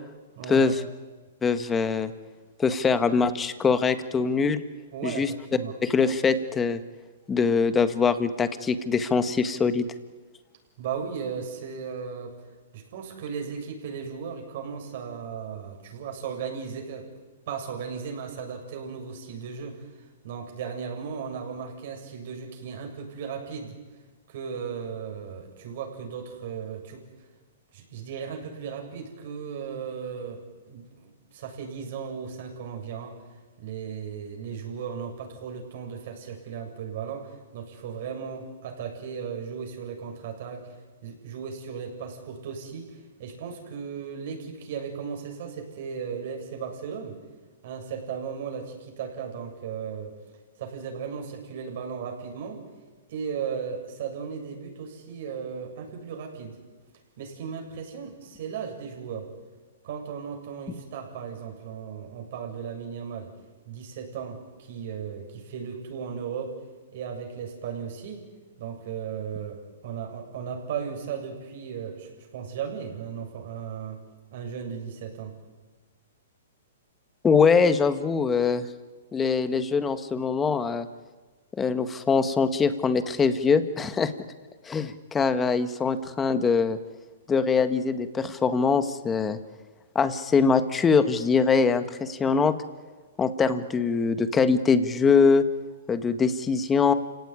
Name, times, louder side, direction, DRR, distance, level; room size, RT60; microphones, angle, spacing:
voice 1, 0.4-0.8 4.9-5.7 10.8-12.4 12.7-17.1 17.5-19.8 20.2-23.8 24.3-27.1 27.7-33.2 33.6-40.8 41.0-47.2 47.6-50.1 50.6-52.6 53.1-56.6 57.2-59.3 59.8-63.3 63.7-66.6 66.9-68.3 68.6-74.0 74.3-75.4, right 6 dB, 55° right, 3 dB, 7.5 m, -36 dB
voice 2, 1.4-2.1 2.6-4.6 5.0-5.3 5.8-6.8 7.3-9.8 77.2-78.6 79.1-80.9 81.6-84.1 84.6-86.8 87.3-89.4 89.9-92.5 93.2-95.4 95.9-96.9, left 5 dB, 15° left, 11 dB, 1.7 m, -23 dB
29.0 x 17.5 x 9.8 m, 1.3 s
hypercardioid pair, 135°, 0 cm